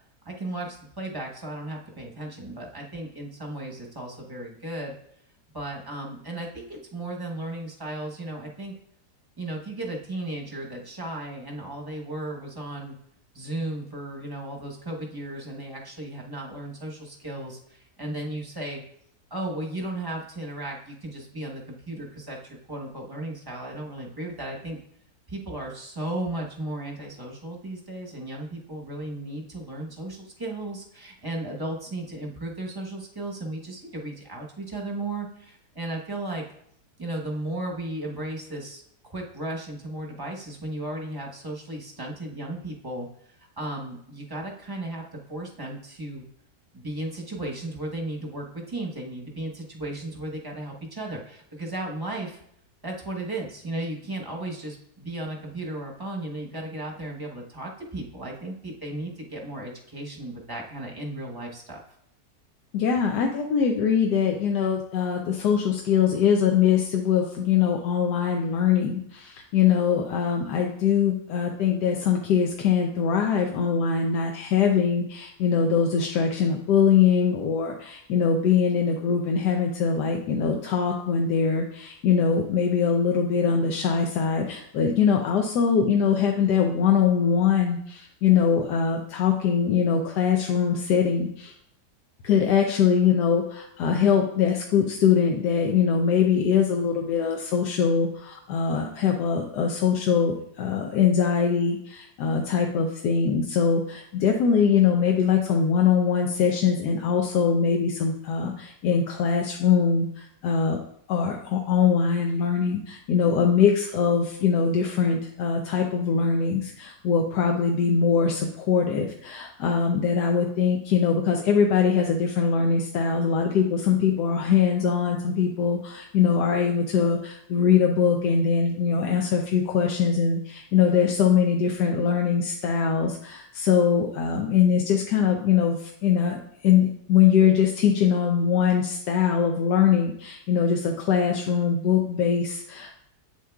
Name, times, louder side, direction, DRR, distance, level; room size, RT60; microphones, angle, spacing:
voice 1, 0.2-4.9 5.5-8.7 9.4-12.9 13.3-18.8 19.3-24.8 25.3-36.4 37.0-38.8 39.1-46.2 46.7-52.4 52.8-61.8, right 1 dB, 20° right, -1 dB, 0.8 m, -35 dB
voice 2, 62.7-91.5 92.2-110.8 111.1-143.0, left 7 dB, 85° left, 2 dB, 1.2 m, -22 dB
8.3 x 7.3 x 2.3 m, 0.71 s
omnidirectional pair, 1.7 m